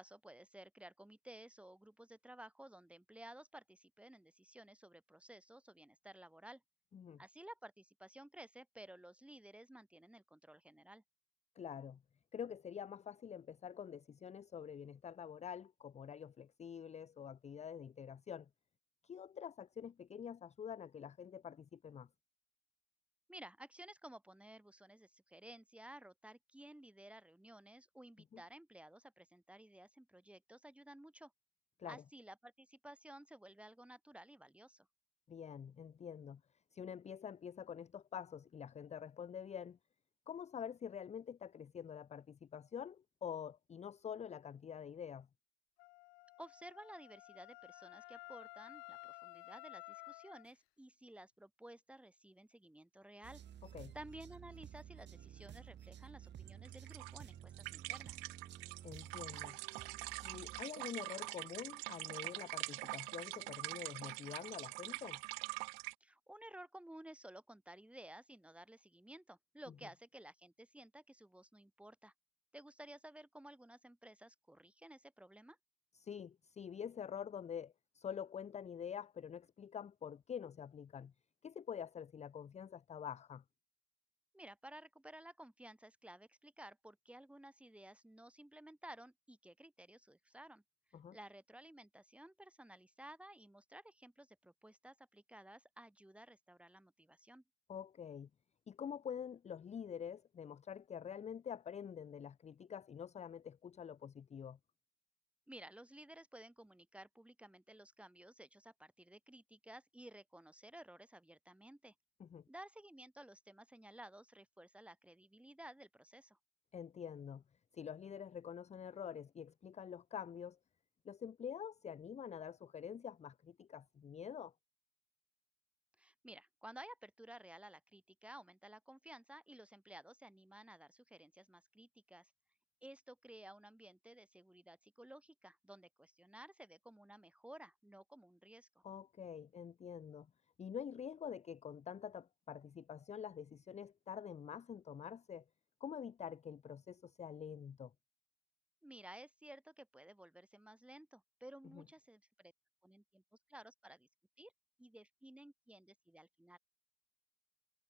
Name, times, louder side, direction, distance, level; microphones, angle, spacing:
voice 1, 0.0-6.6 7.2-11.0 23.3-31.3 31.9-34.9 46.4-53.4 53.9-58.2 66.0-72.1 72.5-75.6 84.3-90.6 91.1-97.4 105.5-111.9 112.5-116.4 126.0-132.3 132.8-138.8 148.8-152.5 152.8-153.2 153.5-154.1 154.4-154.5 154.8-156.6, right 1 dB, 5° right, 2.4 m, -56 dB
voice 2, 11.6-12.0 12.3-18.5 19.0-22.1 28.3-28.4 31.8-32.0 35.3-36.4 36.7-39.8 40.3-45.3 53.7-53.9 58.8-59.6 60.2-65.2 75.9-81.1 81.4-83.4 90.9-91.2 97.7-98.3 98.7-104.6 112.2-112.4 116.7-117.4 117.7-120.6 121.0-124.5 138.8-140.3 140.6-145.4 145.8-147.9 151.7-151.8, left 8 dB, 25° left, 0.7 m, -47 dB
Wind instrument woodwind instrument, 45.8-50.5, left 30 dB, 80° left, 1.2 m, -54 dB
Cool Drum And Synth Loop, 53.2-60.6, right 10 dB, 35° right, 1.7 m, -53 dB
sound 1, 56.5-65.9, right 35 dB, 80° right, 1.2 m, -45 dB
supercardioid pair, 105°, 29 cm